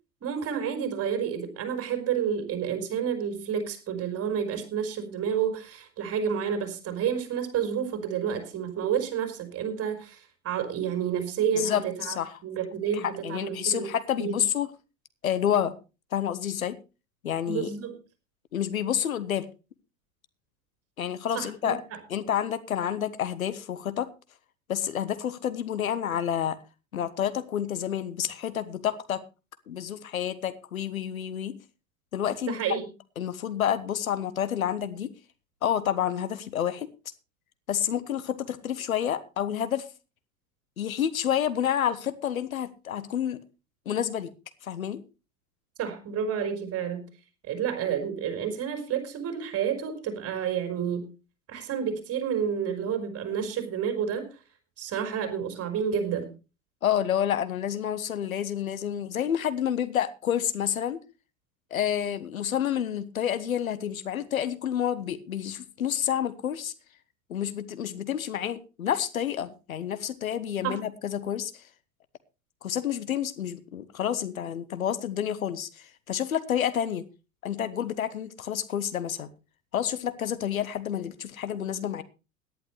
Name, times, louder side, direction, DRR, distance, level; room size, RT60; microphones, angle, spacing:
voice 1, 0.2-12.2 12.4-13.9 14.2-14.4 17.5-18.0 21.3-21.7 32.5-32.9 45.8-47.0 47.4-51.1 51.5-54.3 54.8-56.3 70.6-70.8, right 8 dB, 35° right, 6 dB, 4.6 m, -30 dB
voice 2, 11.5-12.3 12.9-14.7 15.2-15.8 16.1-16.8 17.2-17.7 18.5-19.5 21.0-21.8 22.1-24.1 24.7-26.6 26.9-29.2 29.7-31.6 32.1-32.6 33.2-35.1 35.6-36.9 37.7-39.9 40.8-43.4 43.8-44.3 44.6-45.0 56.8-61.0 61.7-66.7 67.3-71.6 72.6-77.0 77.4-79.3 79.7-82.0, left 9 dB, 75° left, 14 dB, 1.2 m, -29 dB
18.0 x 11.0 x 3.3 m, 0.30 s
figure-of-eight pair, 85°, 42 cm